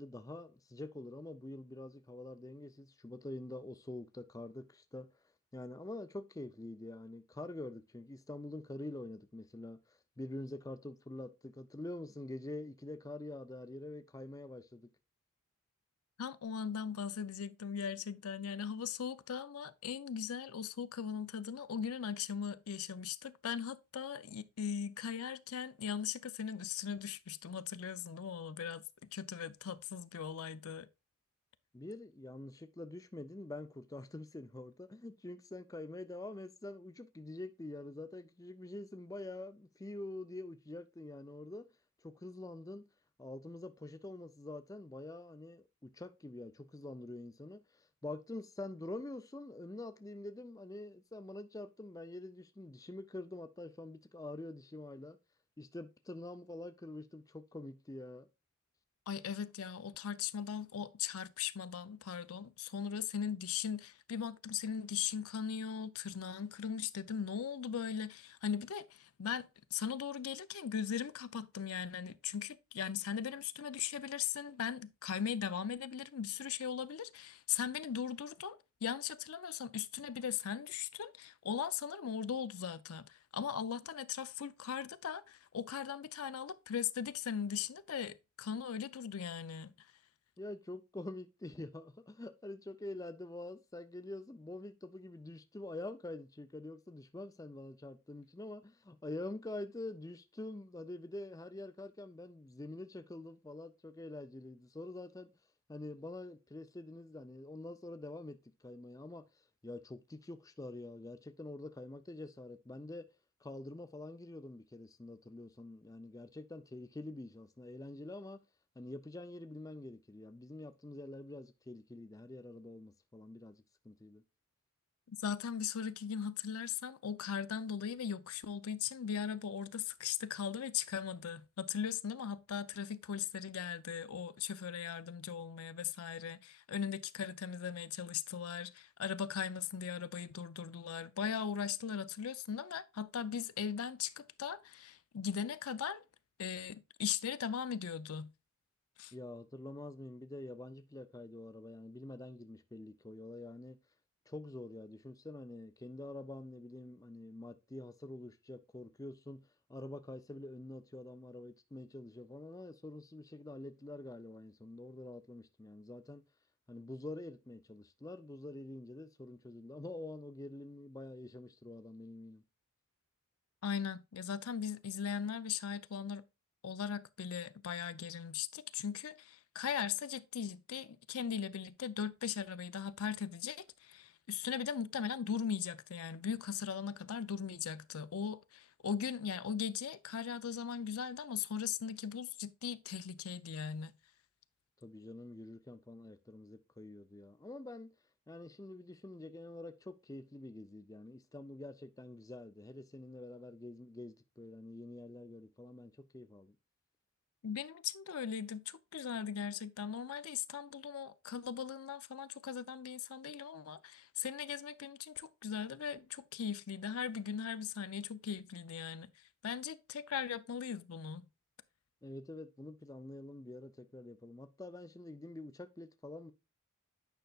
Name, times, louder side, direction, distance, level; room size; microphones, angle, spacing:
voice 1, 0.0-5.1 5.5-14.9 31.7-41.6 42.0-42.8 43.2-55.2 55.6-58.3 90.4-105.3 105.7-109.2 109.6-113.0 113.4-118.4 118.8-124.2 149.1-153.8 154.3-159.4 159.7-166.2 166.7-172.4 194.8-197.9 198.3-206.5 222.0-226.3, left 2 dB, 15° left, 0.4 m, -46 dB
voice 2, 16.2-28.8 29.1-30.9 59.1-89.7 125.1-146.0 146.4-148.3 149.0-149.1 173.6-176.2 176.6-193.9 207.4-219.1 219.4-221.3, left 8 dB, 85° left, 0.5 m, -39 dB
9.1 x 5.6 x 2.3 m
head